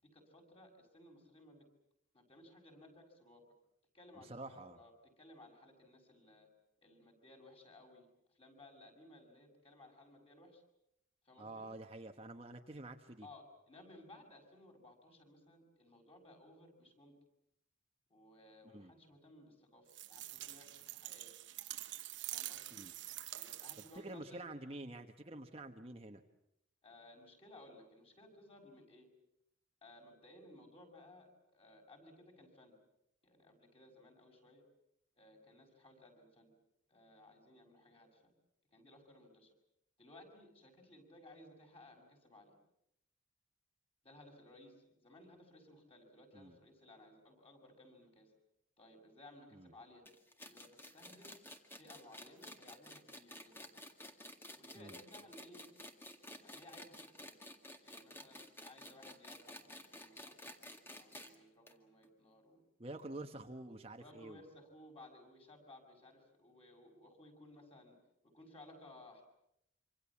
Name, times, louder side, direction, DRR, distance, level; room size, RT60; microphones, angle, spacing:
voice 1, 0.0-1.7 2.1-3.4 3.9-4.9 5.2-6.5 6.8-10.6 11.2-11.6 13.2-17.1 18.1-21.3 22.3-22.8 23.3-24.5 26.8-29.1 29.8-32.8 33.2-34.6 35.2-36.5 36.9-38.3 38.7-39.5 40.0-42.5 44.0-48.3 48.8-50.1 50.4-51.4 51.7-54.0 54.6-55.7 56.3-57.4 57.8-62.6 64.0-68.0 68.3-69.2, left 1 dB, 30° left, 2 dB, 6.1 m, -59 dB
voice 2, 4.2-4.8 11.4-13.3 18.6-18.9 22.7-22.9 23.9-26.2 46.3-46.6 49.5-49.7 54.8-55.0 62.8-64.4, right 2 dB, 30° right, 4 dB, 1.2 m, -48 dB
sound 1, 19.9-24.1, right 15 dB, 65° right, 1.0 m, -46 dB
sound 2, 50.1-61.3 61.7-61.8 62.0-62.1 63.0-63.1, left 1 dB, 10° left, 1.9 m, -52 dB
26.5 x 26.0 x 7.2 m, 0.79 s
head